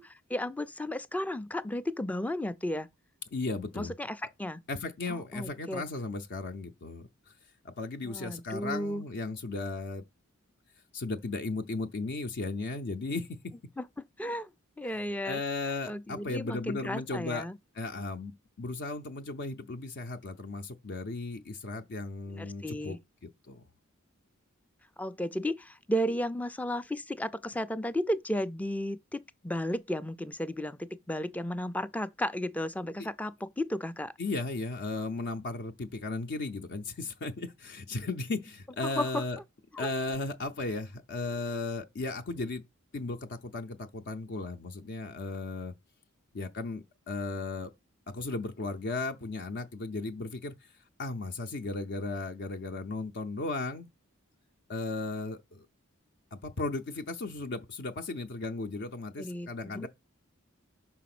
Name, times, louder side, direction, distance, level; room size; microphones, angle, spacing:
voice 1, 0.0-2.9 3.7-4.6 5.1-5.8 8.0-9.0 13.8-13.9 14.2-14.5 14.8-15.4 15.9-17.6 22.3-23.0 25.0-34.1 38.8-39.2 39.7-39.9 59.2-59.9, equal, 5° left, 0.3 m, -34 dB
voice 2, 3.3-3.9 4.7-7.1 7.6-10.0 10.9-13.5 15.2-17.5 17.8-18.3 18.6-23.6 33.0-33.1 34.2-39.4 39.8-42.6 42.9-45.7 46.3-47.7 48.1-50.5 51.0-53.9 54.7-55.7 56.3-59.9, left 3 dB, 55° left, 0.6 m, -35 dB
5.6 x 4.1 x 5.9 m
head